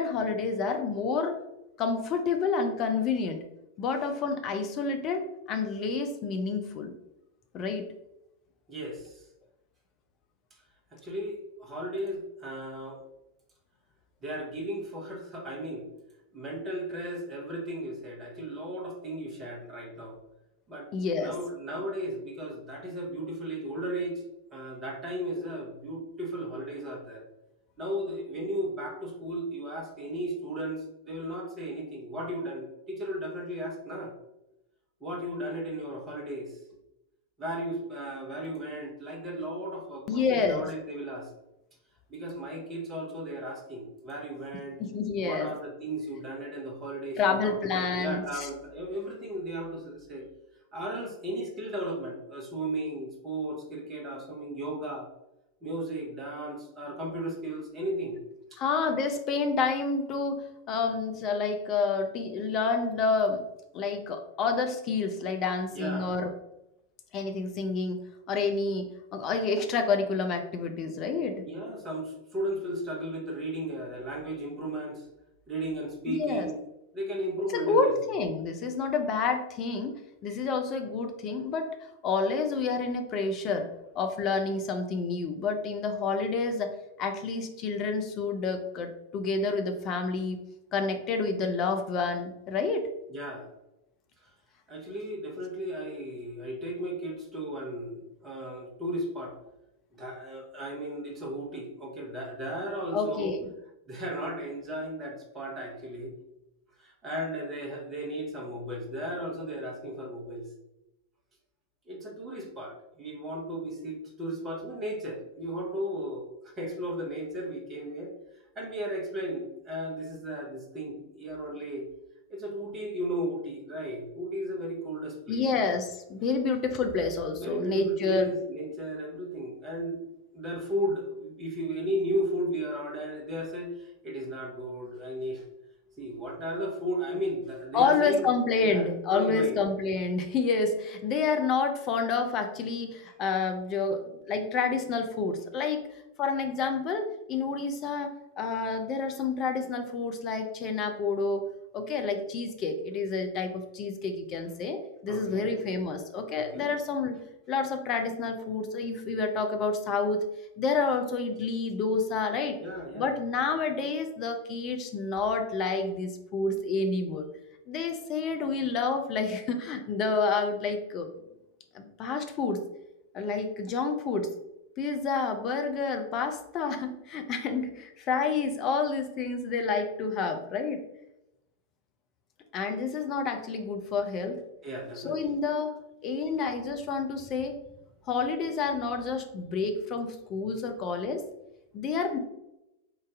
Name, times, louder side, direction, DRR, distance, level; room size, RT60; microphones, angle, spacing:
voice 1, 0.0-1.4 1.8-3.4 3.8-6.9 7.5-7.9 20.9-21.3 40.1-40.7 44.8-45.5 47.2-48.5 58.6-63.4 63.7-66.3 67.1-68.0 68.3-71.4 76.1-76.5 77.5-80.0 80.2-83.7 84.0-86.7 87.0-90.4 90.7-92.9 102.9-103.5 125.3-128.3 137.7-145.8 146.2-151.4 151.7-157.2 157.5-160.2 160.6-162.6 162.9-167.2 167.7-171.1 171.7-172.6 173.1-174.3 174.8-180.8 182.5-184.4 185.0-185.7 186.0-187.6 188.1-191.2 191.7-192.2, left 4 dB, 35° left, 6 dB, 0.5 m, -29 dB
voice 2, 8.7-9.2 10.9-13.0 14.2-15.9 16.3-20.2 20.7-20.9 21.2-24.2 24.5-27.2 27.8-34.1 35.0-36.6 37.4-41.3 42.1-44.8 45.2-50.2 50.7-55.1 55.6-58.2 58.5-58.6 65.7-66.1 71.4-75.1 75.5-76.6 76.9-78.0 93.1-93.5 94.7-99.4 99.9-103.3 103.9-106.1 106.8-110.5 111.9-118.1 118.5-121.9 122.3-125.4 127.4-130.0 130.3-135.4 136.0-138.3 138.5-139.6 155.1-155.6 156.3-156.7 162.6-163.1 184.6-185.3, right 1 dB, 20° right, -1 dB, 1.1 m, -35 dB
3.8 x 2.6 x 3.6 m, 0.88 s
figure-of-eight pair, 90°, 0 cm